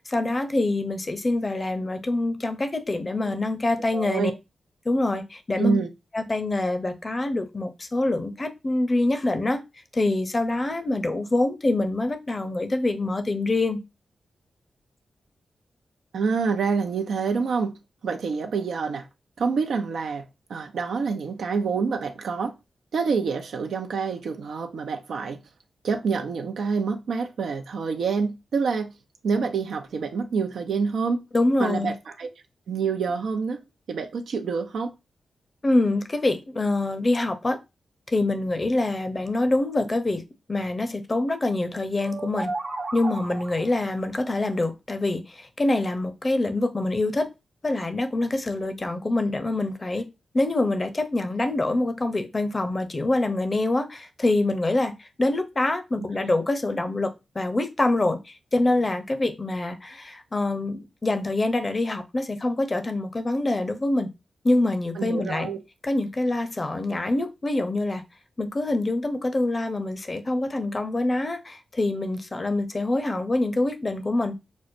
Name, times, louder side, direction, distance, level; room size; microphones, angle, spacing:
voice 1, 0.1-4.3 4.8-5.8 6.1-9.6 9.9-13.8 31.3-31.9 35.6-37.6 38.1-40.2 40.5-42.5 42.9-47.3 47.6-50.0 50.3-64.1 64.4-65.5 65.8-68.0 68.4-74.3, left 2 dB, 35° left, 0.7 m, -25 dB
voice 2, 3.9-4.3 5.6-5.9 16.1-17.8 18.0-19.1 19.4-20.2 20.5-22.5 22.9-25.4 25.8-28.9 29.2-31.2 31.6-32.3 32.7-33.6 33.9-34.9 56.2-56.3 65.0-65.6, right 5 dB, 80° right, 0.6 m, -27 dB
sound 1, 42.0-43.8, right 3 dB, 60° right, 0.9 m, -34 dB
6.1 x 2.1 x 2.6 m
cardioid pair, 50°, 0 cm